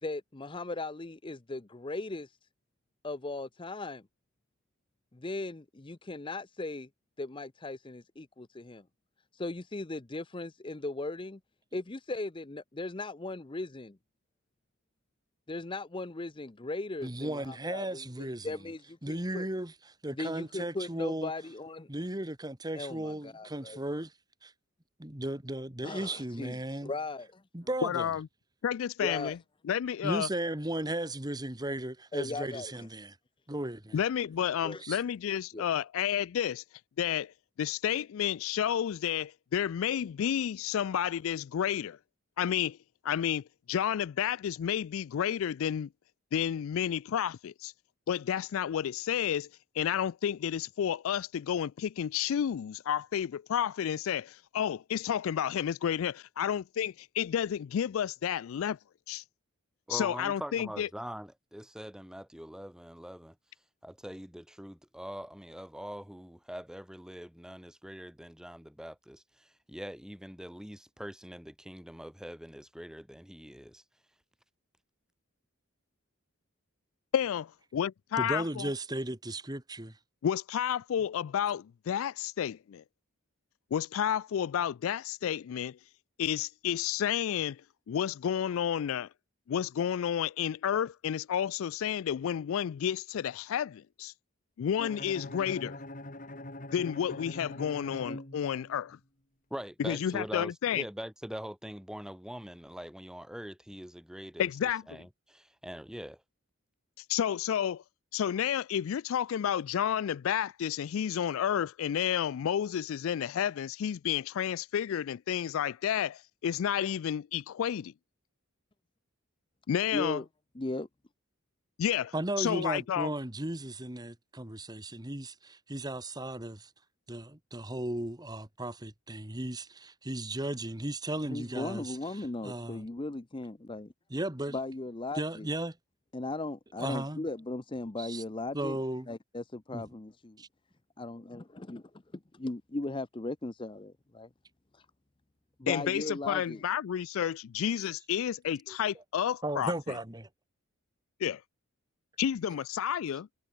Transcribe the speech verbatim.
that Muhammad Ali is the greatest of all time, then you cannot say that Mike Tyson is equal to him. So you see the difference in the wording. If you say that n- there's not one risen, there's not one risen greater than One Muhammad has Ali, then that risen. means you Do can you put, hear the then you can put contextual? nobody on. Do you hear the Oh my contextual God, brother. convert the the the issue, Jesus, man, right, But brother? um, take this right. family. Let me You uh, saying one has risen greater Hey, as y'all great got as it, him? man. Then go ahead, man. let me, but um, Yeah, let me just yeah. uh add this, that the statement shows that there may be somebody that's greater. I mean, I mean, John the Baptist may be greater than than many prophets, but that's not what it says. And I don't think that it's for us to go and pick and choose our favorite prophet and say, "Oh, it's talking about him. It's greater than him." I don't think it doesn't give us that leverage. Well, So when I we're don't talking think about that. John, it said in Matthew eleven eleven, I tell you the truth, all I mean, of all who have ever lived, none is greater than John the Baptist. Yet even the least person in the kingdom of heaven is greater than he is. Now, what's The brother powerful? just stated the scripture. What's powerful about that statement? What's powerful about that statement is it's saying what's going on, uh, what's going on in earth, and it's also saying that when one gets to the heavens, one is greater than what we have going on on earth. Right, Because back you to have what to I was, understand yeah, back to that whole thing, born of woman, like when you're on earth, he is the greatest, the exactly. same. And yeah, So, so, so now if you're talking about John the Baptist and he's on earth and now Moses is in the heavens, he's being transfigured and things like that, it's not even equating. Yep, Now, yep. yeah. I know So you're like, not um, throwing Jesus in that conversation. He's he's outside of the the whole uh, prophet thing. He's he's judging. He's telling He's you born of a guys, woman though, so uh, you really can't like yeah, but by your yeah, logic. yeah, And I don't, I uh don't huh. do that. But I'm saying by your logic, So like that's a problem that you, I don't, uh, you, you, you would have to reconcile that, right? and By based your upon logic. my research, Jesus is a type of oh, no prophet. problem, man. Yeah. He's the Messiah,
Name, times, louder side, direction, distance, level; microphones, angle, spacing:
voice 1, 0.0-2.3 3.0-4.0 5.1-6.9 7.2-8.8 9.3-11.4 11.7-14.0 15.5-19.5 20.1-21.9 22.7-23.8 25.8-27.4 29.0-29.4 32.1-32.9 34.6-34.8 35.5-35.7 119.9-120.2 120.5-120.9 131.3-133.9 134.5-135.5 136.1-138.8 139.1-140.4 141.0-141.8 142.3-144.3 144.7-144.8 145.6-146.6, left 2 dB, 25° left, 0.6 m, -38 dB
voice 2, 17.0-18.6 19.0-19.7 20.0-21.3 21.9-24.1 24.4-24.5 25.0-26.9 27.5-28.1 30.0-33.2 33.5-34.0 34.8-35.0 78.2-79.9 122.1-126.7 127.1-132.8 134.1-134.6 135.1-135.8 136.8-137.2 138.0-138.2 138.5-139.1 139.7-139.8 140.4-140.5 148.7-149.0 149.4-150.3, right 1 dB, 20° right, 1.8 m, -36 dB
voice 3, 27.8-28.3 28.6-29.4 29.7-30.3 33.9-36.6 37.0-37.3 37.6-42.0 42.4-42.8 43.0-45.9 46.3-47.7 48.1-49.5 49.8-58.8 59.1-59.2 59.9-60.9 77.1-77.5 77.7-78.7 80.2-82.8 83.7-85.8 86.2-87.6 87.9-89.1 89.5-94.1 94.6-95.8 96.7-99.0 99.8-100.8 104.4-104.8 107.1-107.8 108.1-117.9 119.7-120.2 121.8-123.1 145.7-149.7 151.2-151.4 152.2-153.3, left 9 dB, 70° left, 0.3 m, -31 dB
voice 4, 59.9-63.4 63.8-73.8 99.5-106.2, equal, 5° right, 1.1 m, -43 dB
Bowed string instrument, 94.8-98.9, left 1 dB, 40° left, 4.6 m, -43 dB
head